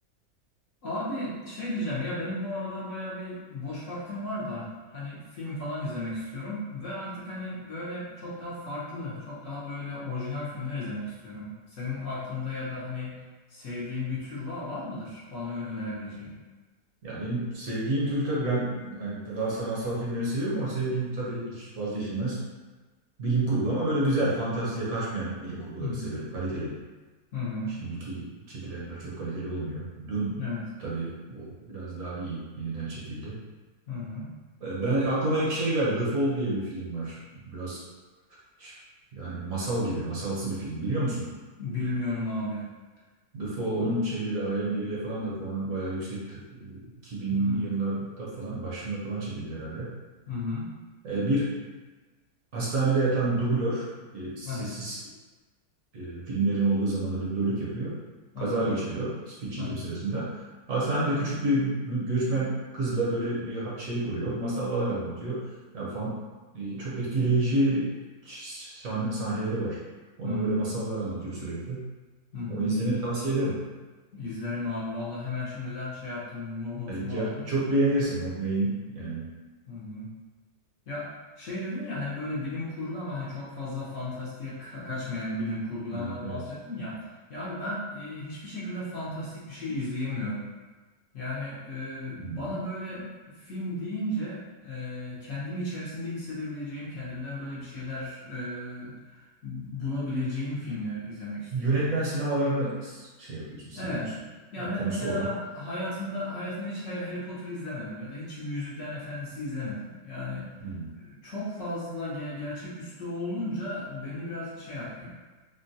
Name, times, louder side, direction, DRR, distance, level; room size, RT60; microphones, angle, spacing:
voice 1, 0.8-13.1 13.5-16.4 25.8-26.1 27.3-27.7 30.3-30.6 33.9-34.3 41.6-42.7 47.3-47.7 50.3-50.7 54.4-54.7 58.3-58.6 59.6-59.8 70.2-70.8 72.3-72.7 74.1-77.5 79.7-80.1 80.9-81.1 81.4-90.5 91.1-93.1 93.4-101.8 103.7-104.1 104.5-110.7 111.0-115.1, left 2 dB, 60° left, -7 dB, 0.9 m, -34 dB
voice 2, 17.0-22.4 23.2-26.7 27.8-30.4 30.8-33.4 34.6-37.2 37.4-37.8 38.6-38.8 39.1-41.3 43.3-49.9 51.0-51.5 52.5-53.9 54.1-55.0 55.9-58.0 58.4-66.2 66.5-67.9 68.2-69.8 70.2-71.8 72.5-73.6 76.9-79.2 85.9-86.4 92.2-92.5 101.5-104.1 104.6-105.3 110.6-110.9, right 2 dB, 60° right, -6 dB, 1.0 m, -29 dB
3.7 x 2.2 x 2.6 m, 1.3 s
omnidirectional pair, 1.7 m